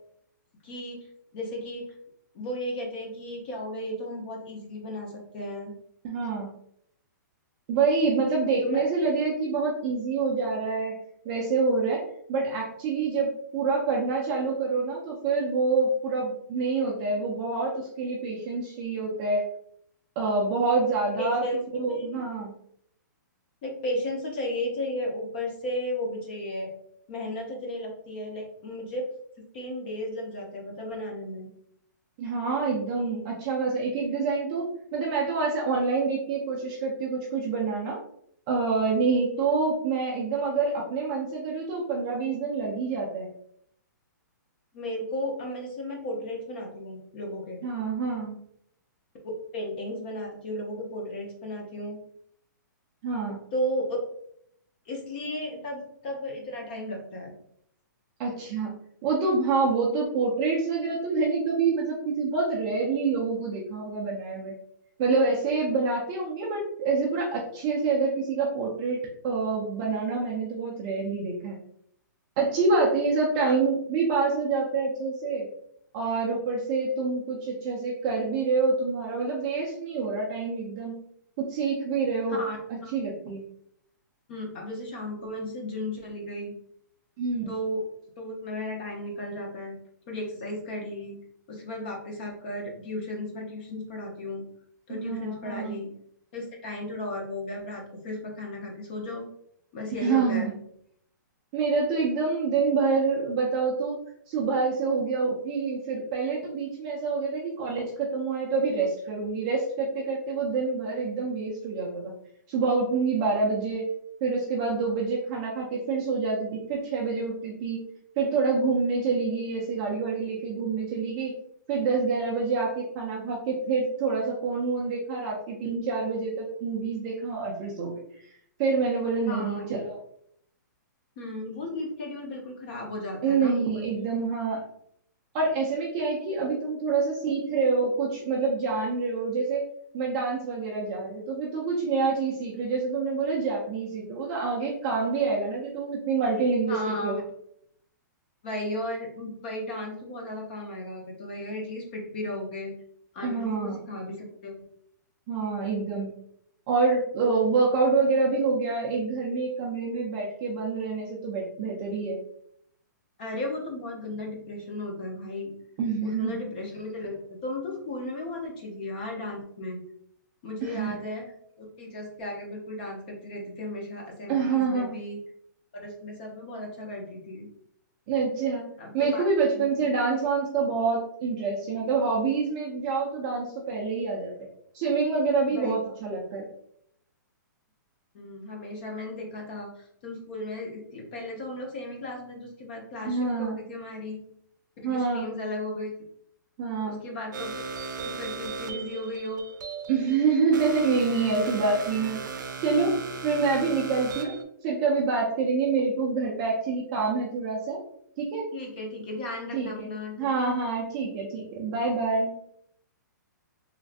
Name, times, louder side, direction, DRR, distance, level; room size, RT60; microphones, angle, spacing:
voice 1, 0.6-1.1 1.3-1.9 2.3-5.7 8.6-8.8 21.2-21.6 21.9-22.2 23.6-26.7 27.1-29.0 29.5-31.5 44.7-47.6 49.5-52.0 53.5-54.0 54.9-57.4 82.4-82.6 82.8-83.0 84.3-86.5 87.5-87.8 88.2-89.8 90.1-91.2 91.5-94.4 94.9-95.9 96.3-99.3 99.7-100.5 129.3-129.7 131.2-133.9 146.7-147.2 148.4-152.7 153.1-154.6 163.2-165.5 166.0-169.8 170.4-171.3 171.6-175.2 175.7-177.5 178.8-179.2 179.6-179.7 185.5-185.9 188.1-194.2 194.8-196.0 196.9-197.6 197.9-199.4 204.2-204.3 208.5-210.5, left 1 dB, 30° left, 0 dB, 0.6 m, -35 dB
voice 2, 6.0-6.5 7.7-11.0 11.2-12.0 12.3-19.5 20.2-21.5 21.7-22.5 32.2-38.0 38.5-43.3 47.6-48.3 53.0-53.4 58.2-58.7 59.0-64.5 65.0-71.6 72.4-75.5 75.9-81.0 81.4-82.4 82.7-83.4 87.2-87.6 94.9-95.8 100.0-100.6 101.5-104.0 104.3-112.1 112.5-113.9 114.2-117.9 118.2-121.3 121.7-128.3 128.6-130.0 133.2-134.6 135.3-139.7 139.9-146.8 147.0-147.2 153.2-153.8 155.3-156.1 156.7-162.2 165.8-166.4 170.6-171.0 174.3-175.0 178.1-178.7 178.9-184.3 184.7-186.4 193.0-193.6 194.8-195.3 196.6-197.0 199.9-202.2 202.6-202.9 203.2-204.3 204.6-207.8 208.2-208.5 209.5-209.9 210.2-212.4, right 4 dB, 20° right, -3 dB, 0.3 m, -27 dB
sound 1, 197.3-204.4, right 5 dB, 70° right, 0.5 m, -37 dB
3.1 x 2.5 x 2.5 m, 0.69 s
hypercardioid pair, 175°, 10 cm